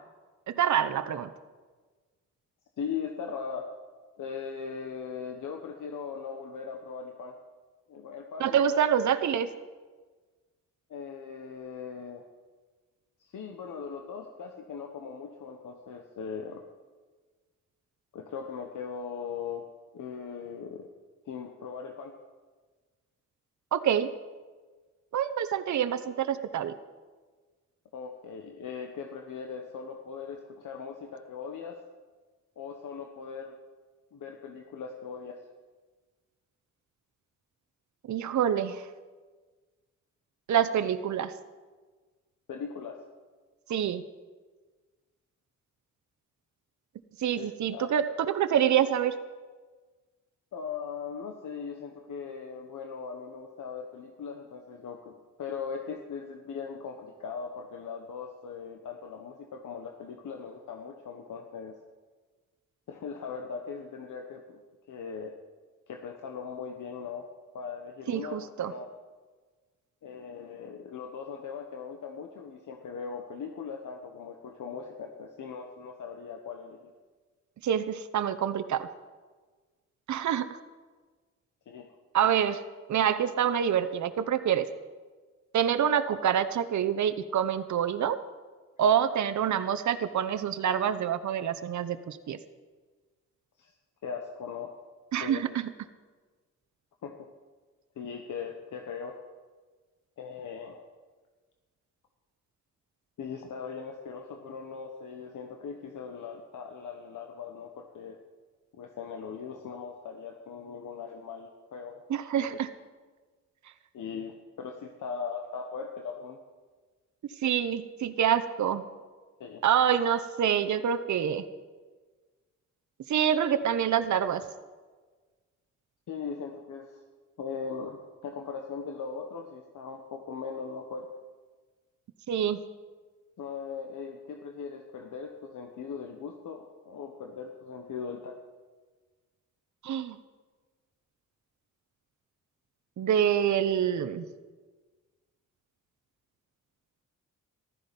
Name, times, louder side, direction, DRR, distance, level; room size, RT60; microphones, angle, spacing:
voice 1, 0.5-1.3 8.4-9.5 23.7-24.1 25.1-26.7 38.1-38.8 40.5-41.3 43.7-44.0 47.2-49.1 68.1-68.7 77.6-78.9 80.1-80.5 82.1-82.6 82.9-84.6 85.5-88.2 88.8-92.4 95.1-95.7 112.1-112.7 117.4-118.8 119.6-121.4 123.1-124.4 132.3-132.6 139.8-140.2 143.0-144.2, right 9 dB, 65° right, 10 dB, 0.8 m, -26 dB
voice 2, 2.8-3.7 4.2-7.3 7.9-8.8 10.9-12.3 13.3-16.6 18.1-19.6 19.9-20.9 21.3-22.1 27.9-31.7 32.6-33.5 34.1-35.4 42.5-42.9 47.4-48.0 50.5-61.7 62.9-64.6 64.9-65.3 65.9-67.2 67.5-68.9 70.0-76.9 81.7-81.9 93.6-93.7 94.0-94.8 95.2-95.4 97.0-97.3 98.0-99.2 100.2-100.8 103.2-108.2 108.7-112.0 112.4-112.6 113.9-116.4 119.4-119.6 126.1-127.0 127.4-131.1 133.4-138.3, left 6 dB, 75° left, 3 dB, 1.2 m, -39 dB
14.5 x 13.0 x 5.3 m, 1.4 s
cardioid pair, 105°, 31 cm